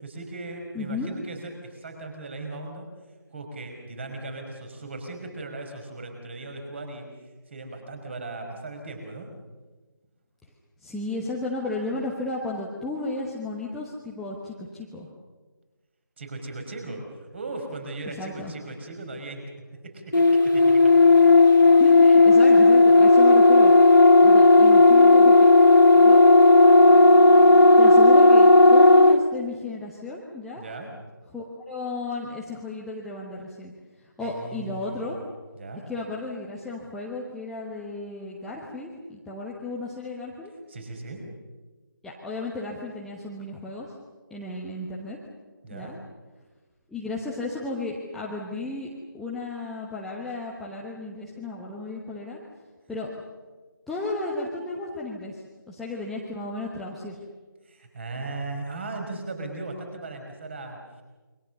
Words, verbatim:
Así que me imagino que debe ser exactamente de la misma onda. Juegos que dinámicamente son súper simples, pero a la vez son súper entretenidos de jugar y sirven bastante para pasar el tiempo, ¿no? Sí, exacto, no, pero yo me refiero a cuando tú veías monitos tipo chicos, chicos. Chico, chico, chico. Uf, cuando yo era exacto. chico, chico, chico, no había. Exacto, exacto, a eso me refiero. Imagínate porque yo te aseguro que todos los de mi generación ya, ¿Ya? jugaron ese jueguito que te mandé recién. Oh, y lo otro, ¿Ya? es que me acuerdo que gracias a un juego que era de Garfield, ¿y te acuerdas que hubo una serie de Garfield? Sí, sí, sí. Ya, obviamente Garfield tenía sus minijuegos en el en internet. ¿Ya? ¿Ya? Y gracias a eso como que aprendí una palabra, palabra en inglés que no me acuerdo muy bien cuál era, pero todo lo de Cartoon Network está en inglés, o sea que tenías que más o menos traducir. Ah, ah entonces te aprendió bastante para empezar a,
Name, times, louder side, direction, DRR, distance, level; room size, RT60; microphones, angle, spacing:
voice 1, 0.0-2.9 3.3-7.1 7.5-9.3 16.2-19.5 19.8-20.9 30.6-30.9 34.2-35.2 35.6-35.8 40.7-41.2 45.6-45.9 57.7-61.0, right 2 dB, 30° right, 4 dB, 5.5 m, -37 dB
voice 2, 0.7-1.1 10.8-15.1 18.1-18.5 21.6-23.7 24.2-25.5 25.9-26.2 27.8-30.6 31.3-35.2 35.9-40.5 42.0-43.9 44.3-45.2 45.7-46.0 46.9-52.4 52.9-53.1 53.9-57.2, left 2 dB, ahead, -5 dB, 1.2 m, -34 dB
sound 1, 20.1-29.2, left 2 dB, 65° left, 2.2 m, -14 dB
28.0 x 24.5 x 6.9 m, 1.3 s
figure-of-eight pair, 160°, 12 cm